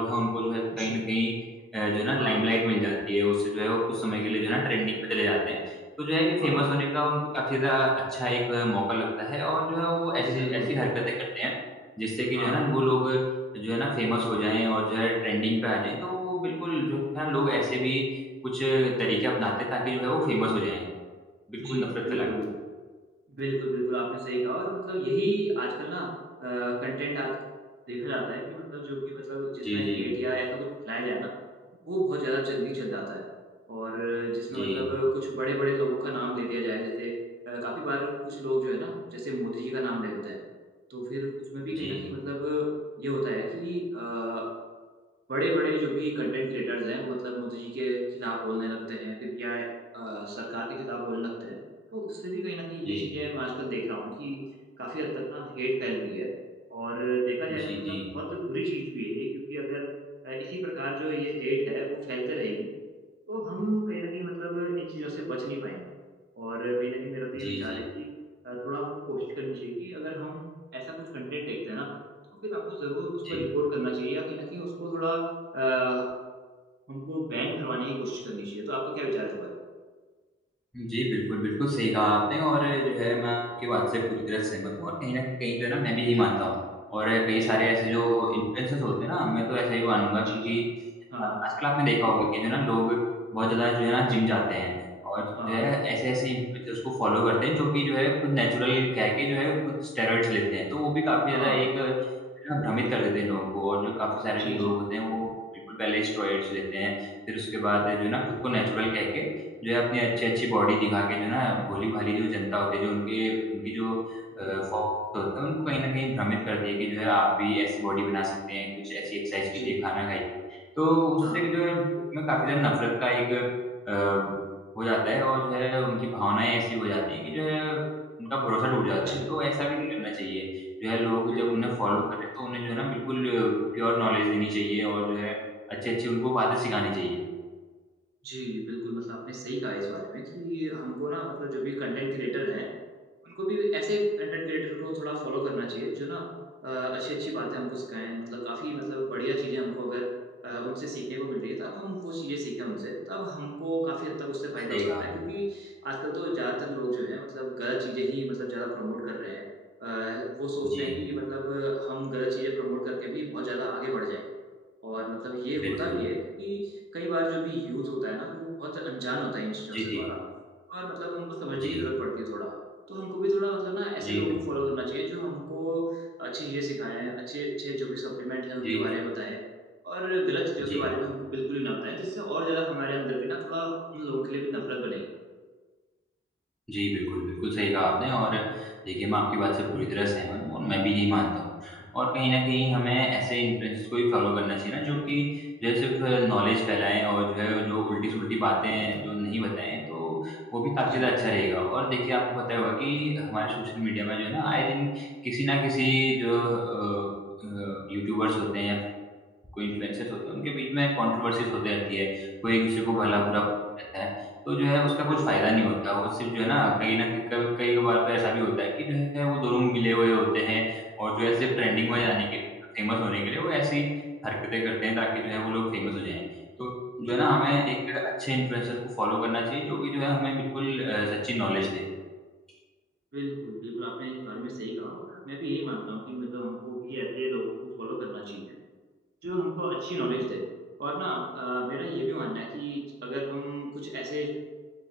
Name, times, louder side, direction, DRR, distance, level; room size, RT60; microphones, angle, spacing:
voice 1, 0.0-1.3 1.7-11.5 12.0-13.2 13.5-20.8 21.5-22.3 29.6-30.1 34.5-34.9 41.8-42.0 52.9-53.1 57.6-58.1 67.3-67.8 73.3-73.4 80.7-86.6 86.9-90.6 91.2-93.0 93.3-94.7 95.0-101.9 102.4-105.3 105.7-109.3 109.6-120.2 120.5-121.8 122.1-123.5 123.9-124.3 124.8-127.8 128.2-135.3 135.7-137.3 154.7-155.2 160.7-161.0 165.6-166.0 169.7-170.1 171.6-171.8 174.0-174.6 178.6-178.8 180.6-180.8 186.7-207.1 207.4-208.8 209.5-213.4 213.9-222.3 222.7-223.9 224.2-226.2 226.6-226.7 227.0-231.8, equal, ahead, -5 dB, 0.5 m, -27 dB
voice 2, 10.4-10.7 12.3-12.6 21.6-22.5 23.3-26.1 26.4-27.3 27.9-31.3 31.9-33.2 33.7-37.1 37.4-40.4 40.9-42.7 43.0-44.4 45.3-49.7 49.9-51.6 51.9-54.4 54.8-56.3 56.7-59.9 60.2-62.7 63.3-65.8 66.4-68.1 68.4-70.4 70.7-71.9 72.4-75.2 75.5-76.1 76.9-79.5 87.3-87.6 90.3-90.5 91.1-91.4 94.1-94.3 95.3-95.7 101.3-101.6 104.4-104.7 114.4-114.5 119.5-119.7 121.2-121.4 129.0-129.3 131.3-131.6 138.2-142.7 143.2-146.2 146.6-150.1 150.4-159.4 159.8-164.2 164.8-170.2 170.7-172.5 172.9-179.4 179.8-185.1 200.9-201.1 209.7-209.8 212.9-213.2 215.1-215.4 221.4-221.5 227.0-227.2 233.1-238.5 239.2-240.4 240.8-244.3, right 1 dB, 55° right, -1 dB, 0.6 m, -32 dB
3.7 x 3.1 x 2.5 m, 1.4 s
head